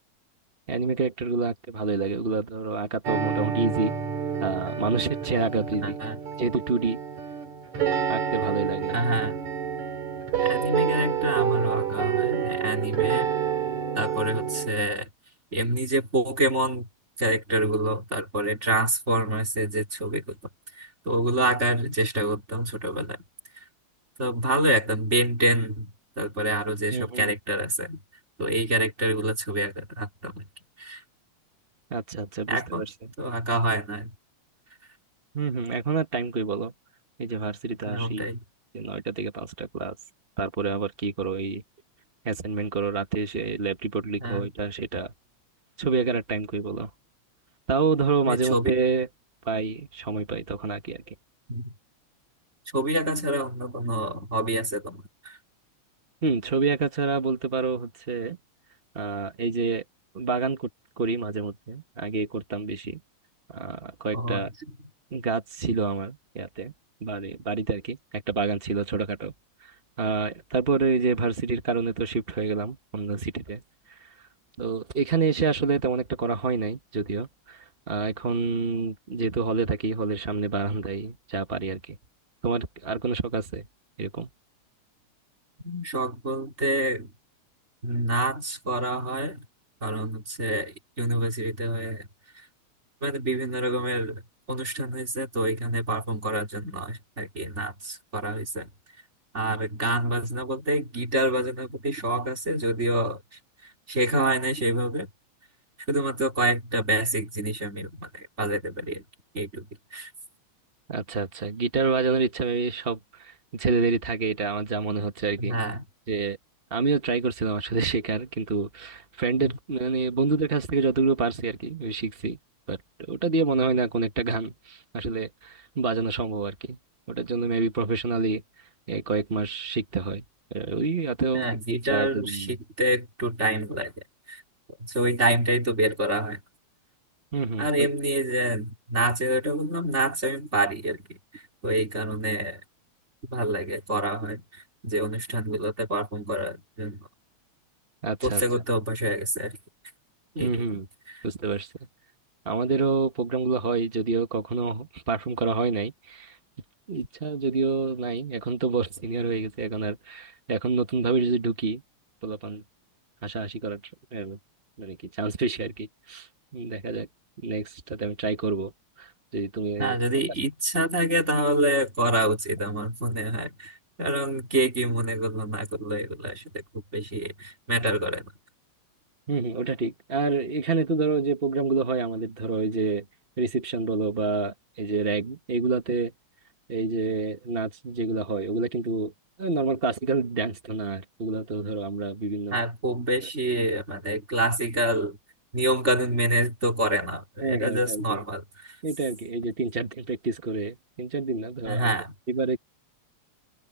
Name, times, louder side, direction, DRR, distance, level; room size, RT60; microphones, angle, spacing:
voice 1, 0.7-3.9 4.4-6.0 6.4-7.0 7.8-9.0 26.9-27.3 31.9-33.1 35.3-36.7 37.2-38.3 38.7-40.0 40.4-41.6 42.2-45.1 45.8-46.9 47.7-49.1 49.4-51.1 56.2-58.4 58.9-59.8 60.1-60.7 61.0-63.0 63.5-64.5 65.1-66.7 67.0-69.3 69.6-73.6 73.9-74.1 74.6-82.0 82.4-83.7 84.0-84.3 99.5-99.6 110.9-115.6 116.1-116.4 116.7-122.4 122.7-122.8 123.1-126.8 127.1-128.4 128.9-130.2 130.5-131.5 131.8-132.5 137.3-137.9 148.0-148.4 150.4-150.9 151.2-151.7 152.4-156.4 156.9-161.8 162.2-162.6 163.2-163.8 164.1-164.4 164.8-167.1 167.4-168.7 169.0-170.0 179.3-183.0 183.4-186.1 186.7-189.1 189.4-192.6 193.2-193.3 197.4-198.2 198.8-201.9 202.3-202.6, right 4 dB, 45° right, 0.7 m, -27 dB
Orphan School Creek (outro), 3.1-14.7, right 9 dB, 70° right, 4.7 m, -28 dB
voice 2, 5.8-6.2 8.9-9.4 10.4-13.3 13.9-15.1 15.5-16.9 17.2-20.4 20.8-23.2 24.2-28.0 28.4-30.5 30.8-31.0 32.5-32.9 33.2-34.1 37.9-38.4 44.2-44.5 48.2-48.7 51.5-51.7 52.7-55.4 64.1-64.5 85.6-87.1 87.8-89.5 89.8-92.1 93.0-94.2 94.5-98.7 99.3-103.2 103.9-105.1 105.9-109.0 109.3-110.1 115.4-115.9 119.4-119.5 131.3-133.9 134.3-134.4 134.8-136.4 137.6-142.6 143.2-147.1 148.2-149.6 150.4-150.6 151.1-151.2 169.8-176.6 176.9-178.3 192.5-195.2 195.5-198.8 201.7-202.1, right 1 dB, 20° right, 3.7 m, -27 dB
open air
omnidirectional pair, 3.4 m